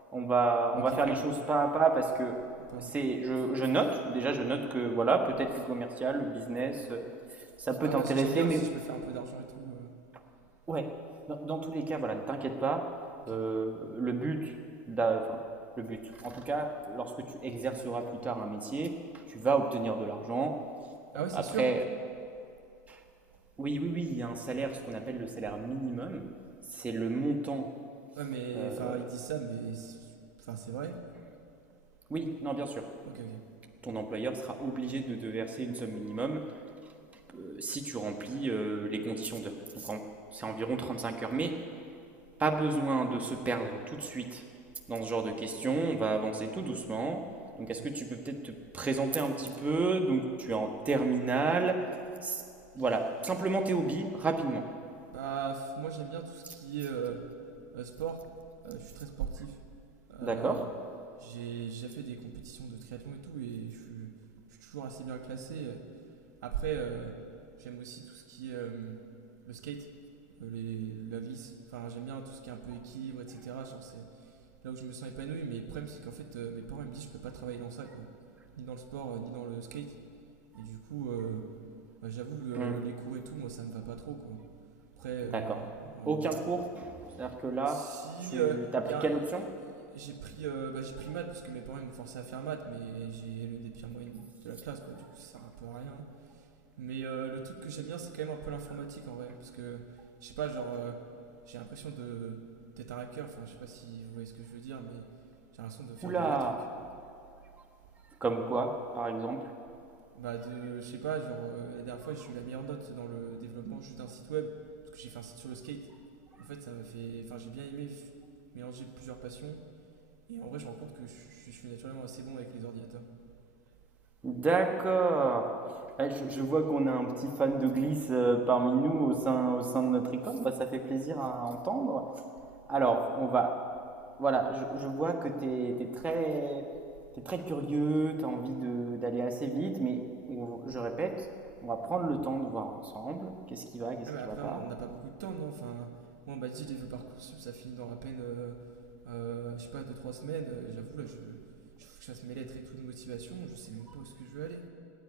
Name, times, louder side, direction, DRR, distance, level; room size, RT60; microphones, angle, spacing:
voice 1, 0.1-2.4 2.8-7.1 7.3-8.7 10.7-10.9 11.3-12.9 13.3-14.6 14.9-15.4 15.8-18.9 19.3-20.6 21.3-21.9 22.9-23.0 23.6-26.2 26.7-27.7 28.5-29.0 32.1-32.9 33.8-36.5 37.3-40.0 40.3-41.6 42.4-44.4 44.9-47.2 47.6-51.9 52.2-52.4 52.7-54.6 60.2-60.7 82.5-82.8 85.2-85.6 86.0-89.4 106.0-106.7 108.2-109.5 124.2-125.5 126.0-132.0 132.7-133.5 134.2-136.7 137.2-140.0 140.3-141.3 141.6-144.6, right 3 dB, 15° right, 3 dB, 1.4 m, -31 dB
voice 2, 0.7-1.3 2.7-2.9 7.8-9.9 13.3-13.4 21.1-21.7 28.2-30.1 30.4-31.0 33.0-33.4 47.7-47.8 55.1-57.2 57.7-58.3 58.6-59.6 60.1-60.7 61.2-64.1 64.6-65.8 66.4-67.1 67.6-69.0 69.5-69.9 70.4-74.3 74.6-78.1 78.5-79.9 80.5-81.4 82.0-84.4 85.0-86.4 87.7-89.2 89.6-96.1 96.8-99.8 100.2-101.0 101.5-102.4 102.8-105.0 105.5-106.4 110.1-114.6 114.9-115.9 116.4-118.1 118.5-119.6 120.3-123.0 144.1-145.9 146.3-148.6 149.0-151.4 151.8-154.6, right 7 dB, 90° right, 4 dB, 1.5 m, -39 dB
15.5 x 9.6 x 9.6 m, 2.5 s
supercardioid pair, 120°, 9 cm